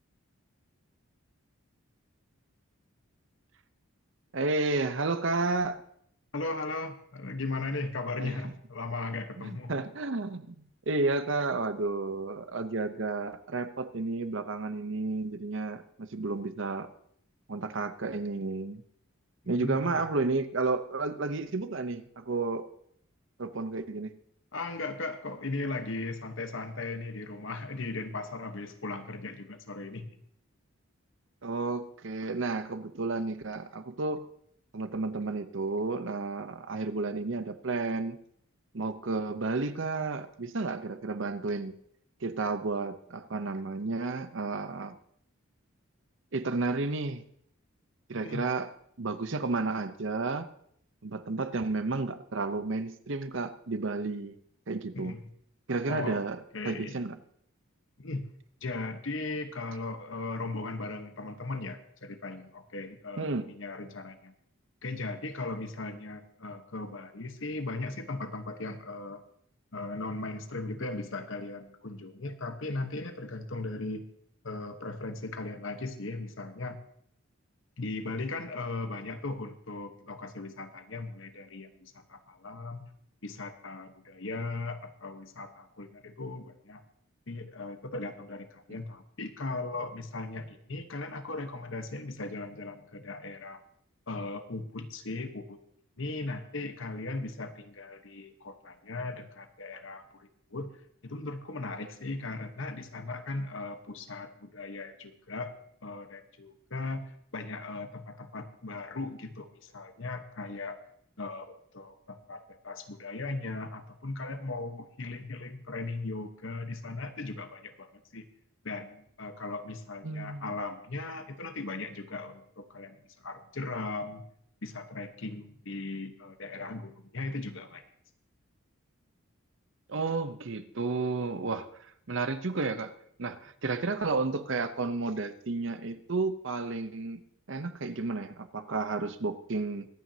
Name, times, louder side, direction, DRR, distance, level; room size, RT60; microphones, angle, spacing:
voice 1, 4.3-5.8 8.2-8.3 9.4-10.6 10.9-16.9 17.5-18.8 19.5-22.7 23.4-24.2 31.4-34.3 34.7-38.2 38.7-41.8 42.2-45.0 46.3-47.2 48.1-48.7 49.0-50.5 51.0-54.4 54.7-55.2 55.7-56.4 56.6-57.1 63.2-63.5 120.0-120.5 129.9-131.7 132.1-132.9 133.2-137.2 137.5-139.9, right 3 dB, 60° right, 12 dB, 0.7 m, -32 dB
voice 2, 6.3-9.7 19.6-20.0 24.5-30.2 48.1-48.4 54.9-55.2 55.9-56.2 56.5-57.0 58.0-58.3 58.6-64.3 64.8-69.2 69.7-74.0 74.4-76.8 77.8-82.9 83.2-86.8 87.3-93.6 94.1-95.6 96.0-100.7 101.0-105.6 105.8-110.8 111.2-118.3 118.6-124.3 124.6-127.8, left 3 dB, 60° left, 8 dB, 1.1 m, -38 dB
24.0 x 9.1 x 2.8 m, 0.68 s
head